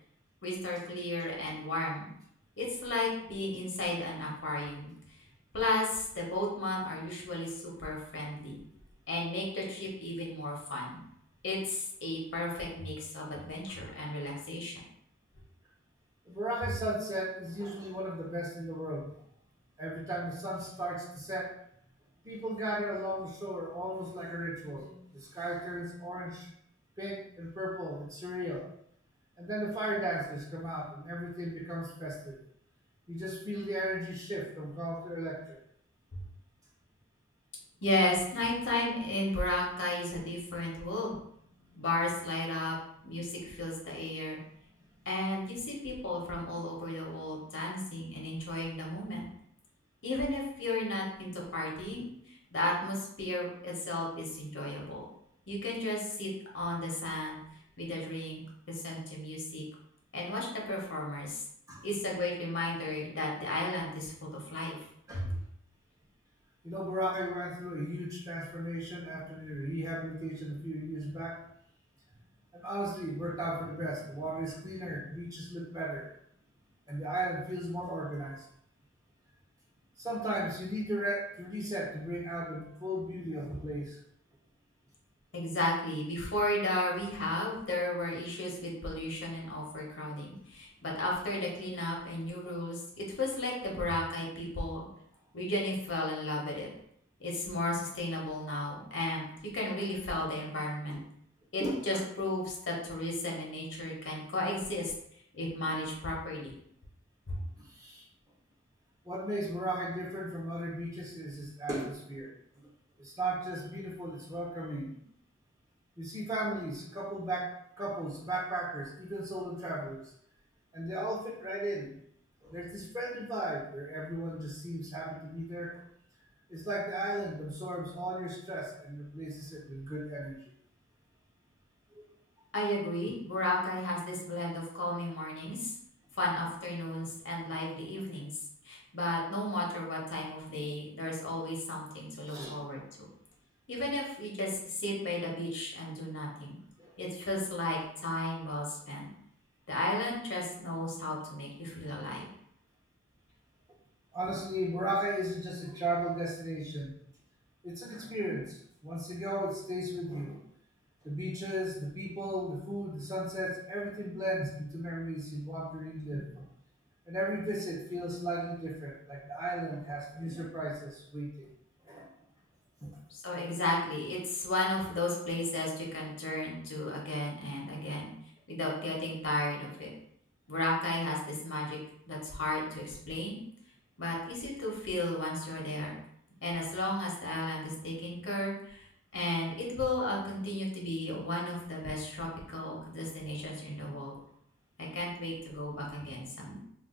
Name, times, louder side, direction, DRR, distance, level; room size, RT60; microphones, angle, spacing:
voice 1, 0.4-2.1 2.6-4.9 5.5-8.6 9.1-11.0 11.4-14.8 36.1-36.2 37.8-41.2 41.8-42.8 43.0-44.4 45.1-49.2 50.0-55.0 55.5-57.4 57.8-58.4 58.7-59.6 60.1-61.4 61.8-64.8 65.1-65.4 85.3-94.9 95.3-96.7 97.2-99.3 99.5-101.0 101.5-104.9 105.3-106.5 107.3-107.4 132.5-135.7 136.2-138.3 138.6-142.8 143.7-146.6 147.0-149.1 149.7-152.3 173.1-178.1 178.5-179.9 180.5-181.8 182.1-183.4 184.0-186.0 186.4-188.9 189.1-194.1 194.8-196.6, left 1 dB, 70° left, -2 dB, 0.9 m, -34 dB
voice 2, 16.3-19.1 19.8-21.5 22.2-26.5 27.0-28.6 29.4-32.4 33.1-35.6 41.5-41.8 45.0-45.1 47.3-47.4 61.7-61.8 65.1-65.2 66.6-71.4 72.5-76.1 76.9-78.4 80.0-84.0 100.9-101.0 101.6-102.0 107.6-108.0 109.0-112.3 113.0-115.0 116.0-117.5 117.8-120.1 120.7-121.9 122.4-125.8 126.5-130.4 131.9-132.0 142.2-142.6 146.8-146.9 154.1-156.9 157.6-160.4 161.0-166.4 167.1-171.5 171.8-172.1 172.8-172.9, right 1 dB, 20° right, -4 dB, 0.7 m, -36 dB
2.5 x 2.3 x 3.6 m, 0.70 s
head